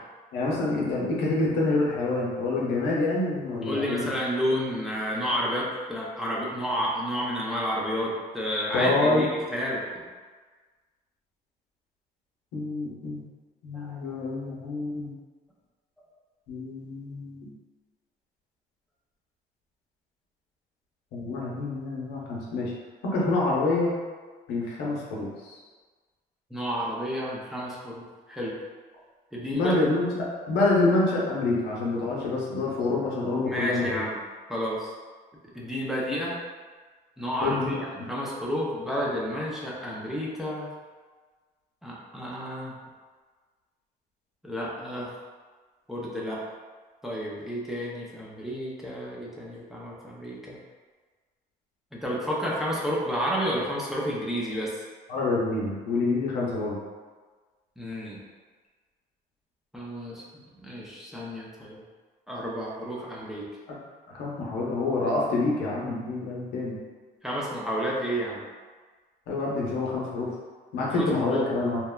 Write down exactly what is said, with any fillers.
يعني مثلا إيه- يعني ايه كاتيجوري التانية غير الحيوان؟ اقول لك جماد يعني قول لي ولا ايه؟ مثلا لون، آه، نوع عربيات، آه، عربي نوع نوع من انواع العربيات، آه، عادي اللي يجي طيب. في خيالك. واحد اتنين تلاتة أربعة خمسة ماشي. فكر في نوع عربية من خمس حروف. نوع عربية من خمس حروف، حلو. اديني بلد بقى. المنشأ بلد المنشأ أمريكا، عشان ما تقعدش بس تدور في أوروبا، عشان أوروبا كلها ماشي يا موجودة. عم، خلاص. اديني بقى دقيقة. نوع عربية ادي. من خمس حروف، بلد المنشأ أمريكا. آه آه. لا. آه. فورد لا. طيب ايه تاني في أمريكا؟ ايه تاني بيتعمل في أمريكا؟ انت بتفكر خمس حروف بالعربي ولا خمس حروف انجليزي بس؟ عربي يا زميلي، والإنجليزي خمسة برضه. امم خمس. ماشي، ثانية طيب. أربع حروف أمريكا. خمس محاولات أهو، رأفت بيك يا عم، اديني بقى تاني. خمس محاولات ايه يا عم؟ أيوة يا ابني، مش هو خمس حروف؟ معاك ست خمس محاولات حروف. كمان أهو.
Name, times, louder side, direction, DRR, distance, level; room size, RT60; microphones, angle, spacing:
voice 1, 0.3-4.1 8.7-9.2 12.5-13.2 13.6-15.1 16.5-17.5 21.1-22.7 23.0-23.9 24.5-25.6 29.5-33.9 37.4-37.8 55.1-56.8 63.7-63.8 64.1-66.8 69.3-70.3 70.7-71.8, left 2 dB, 85° left, -4 dB, 0.7 m, -27 dB
voice 2, 3.6-10.1 13.7-14.0 26.5-28.6 29.3-29.8 33.5-34.2 34.5-34.9 35.5-36.4 37.2-40.7 41.8-42.7 44.4-45.1 45.9-46.4 47.0-50.6 51.9-54.8 57.8-58.2 59.7-60.2 60.5-61.8 62.3-63.5 67.2-68.4 70.9-71.4, equal, ahead, -5 dB, 0.5 m, -31 dB
3.0 x 2.2 x 2.2 m, 1.4 s
cardioid pair, 110°, 17 cm